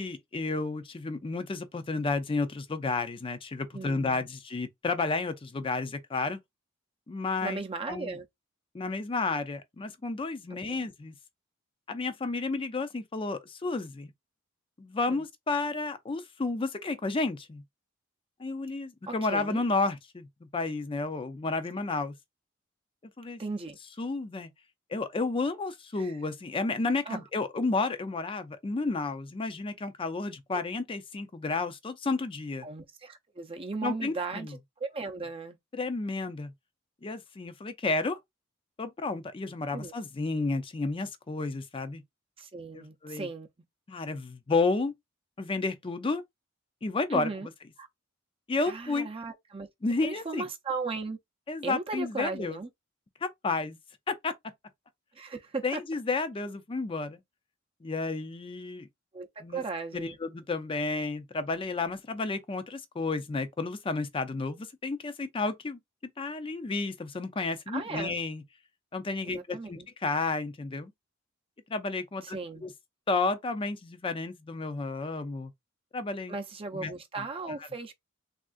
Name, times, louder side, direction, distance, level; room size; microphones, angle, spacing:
voice 1, 0.0-6.4 7.1-7.6 7.9-8.2 8.7-11.1 11.9-14.1 14.8-17.6 18.4-20.3 20.5-22.1 23.2-23.4 24.0-24.5 24.9-32.7 33.8-34.5 35.7-36.5 37.0-38.2 38.8-42.0 42.7-43.3 43.9-44.9 45.4-46.2 46.8-47.5 48.5-49.1 49.8-50.4 51.5-52.6 53.2-53.8 54.1-54.3 55.6-57.2 57.8-58.9 59.4-59.6 59.9-68.4 68.9-70.9 71.7-72.7 73.1-75.5 75.9-76.4 76.7-77.3, left 3 dB, 25° left, 0.4 m, -31 dB
voice 2, 3.7-4.3 7.4-8.3 10.5-10.8 15.1-15.2 19.1-19.6 23.4-23.8 26.0-26.1 27.1-27.2 30.5-30.6 32.6-35.6 39.7-39.9 42.4-43.5 47.1-47.5 47.8-47.9 48.6-49.7 50.0-51.2 51.6-52.7 55.1-55.8 59.1-60.2 67.7-68.1 69.2-69.9 72.2-72.7 76.3-77.9, right 3 dB, 30° right, 0.6 m, -37 dB
3.5 x 2.5 x 2.4 m
head